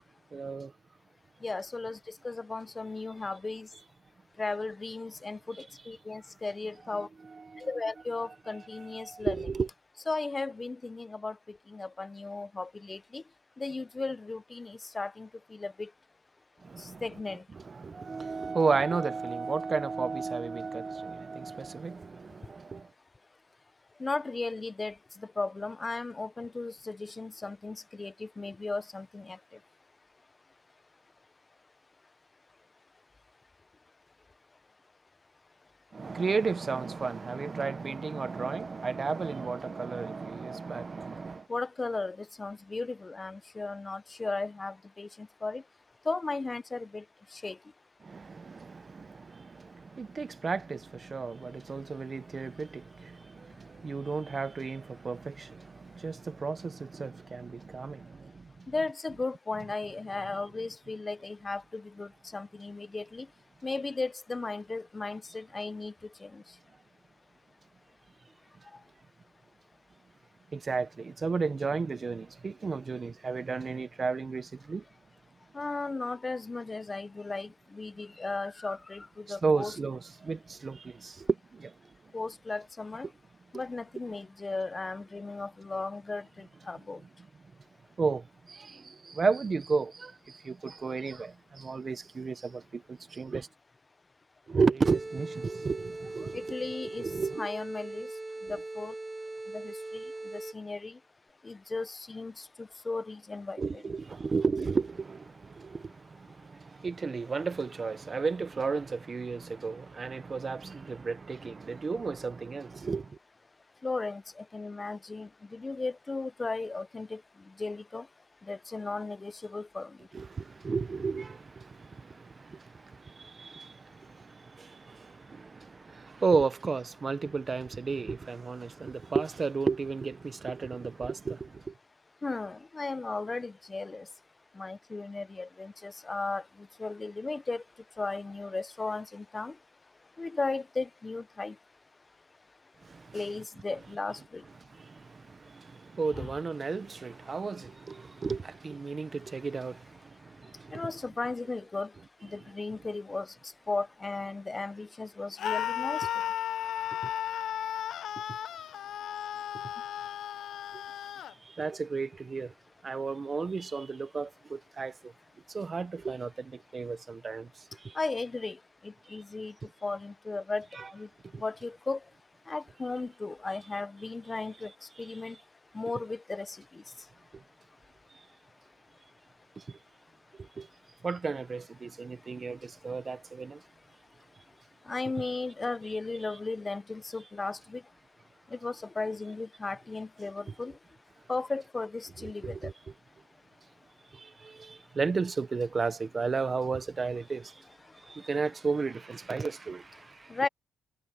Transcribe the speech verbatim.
So, Yeah, so let's discuss upon some new hobbies, travel dreams, and food experience, career thoughts, and the value of continuous learning. So I have been thinking about picking up a new hobby lately. The usual routine is starting to feel a bit stagnant. oh, I know that feeling. What kind of hobbies have you been considering? Anything specific? Not really, that's the problem. I am open to suggestions, something creative maybe or something active. Creative sounds fun. Have you tried painting or drawing? I dabble in watercolor a few years back. Watercolor, that sounds beautiful. I'm sure not sure I have the patience for it, though my hands are a bit shaky. It takes practice for sure, but it's also very therapeutic. You don't have to aim for perfection. Just the process itself can be calming. That's a good point. I, I always feel like I have to be good at something immediately. Maybe that's the mind, mindset I need to change. Exactly. It's about enjoying the journey. Speaking of journeys, have you done any traveling recently? Uh, not as much as I do like. We did a short trip to the Slow, coast, slow, bit slow, please. Yep. coast last summer, but nothing major. I'm dreaming of a longer trip about. Oh, where would you go if you could go anywhere? I'm always curious about people's dream dest- dream destinations. Italy is high on my list. The food, the history, the scenery. It just seems to so rich and vibrant. Italy, wonderful choice. I went to Florence a few years ago and it was absolutely breathtaking. The Duomo is something else. Florence, I can imagine. Did you get to try authentic gelato? That's a non-negotiable for me. Oh, of course, multiple times a day if I'm honest. And the pasta, don't even get me started on the pasta. Hmm, I am already jealous. My culinary adventures are usually limited to try new restaurants in town. We tried that new Thai place that last week. Oh, the one on Elm Street. How was it? I've been meaning to check it out. It was surprisingly good. The green curry was spot and the ambitions was really nice too. That's a great to hear. I am always on the lookout for good Thai food. It's so hard to find authentic flavors sometimes. I agree. It's easy to fall into a rut with what you cook at home too. I have been trying to experiment more with the recipes. What kind of recipes? Anything you have discovered that's a winner? I made a really lovely lentil soup last week. It was surprisingly hearty and flavorful, perfect for this chilly weather. Lentil soup is a classic. I love how versatile it is. You can add so many different spices to it. Right.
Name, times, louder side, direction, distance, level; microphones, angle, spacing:
voice 1, 0.3-0.7 7.5-7.7 9.0-9.7 16.6-17.0 17.5-22.9 35.9-41.5 48.0-58.7 70.5-74.8 79.3-81.7 88.0-93.5 94.5-96.6 97.0-97.5 103.6-113.1 120.1-131.7 142.8-143.2 144.7-150.9 157.0-157.1 157.6-157.7 160.7-160.8 161.4-162.5 162.8-165.1 165.5-167.5 167.8-168.0 169.1-169.2 169.6-169.7 170.8-170.9 171.2-171.4 175.0-175.1 177.3-177.4 179.6-179.8 180.4-180.7 181.0-183.6 192.2-192.7 194.1-197.6 198.0-200.3, right 4 dB, 35° right, 0.9 m, -33 dB
voice 2, 1.4-2.0 2.2-3.7 4.4-7.1 7.6-9.3 10.1-11.3 11.7-13.2 13.6-15.9 17.0-17.4 24.0-24.9 25.4-29.4 41.5-45.6 46.1-47.0 47.3-47.6 58.7-63.3 63.6-65.9 66.2-66.4 75.5-77.5 77.7-79.8 82.1-83.1 83.5-86.2 86.7-87.0 96.3-97.1 97.4-98.1 98.5-98.9 99.5-99.7 100.3-100.9 101.4-102.3 102.6-103.8 113.8-114.2 114.5-117.2 117.6-118.0 118.5-119.9 132.2-134.0 134.6-136.4 136.8-137.6 138.0-139.5 140.2-141.5 143.1-144.4 146.1-146.3 150.7-151.9 152.3-153.3 153.7-156.1 168.0-168.6 168.8-169.5 169.8-170.7 170.9-171.1 171.4-172.0 172.5-174.7 175.0-175.4 175.7-176.6 184.9-187.8 188.5-190.7 191.3-192.6 200.3-200.5, left 3 dB, 25° left, 0.7 m, -35 dB
sound 1, 94.8-100.8, right 2 dB, 15° right, 4.1 m, -40 dB
Screaming, 155.4-161.3, left 10 dB, 70° left, 0.5 m, -34 dB
cardioid pair, 90°, 0 cm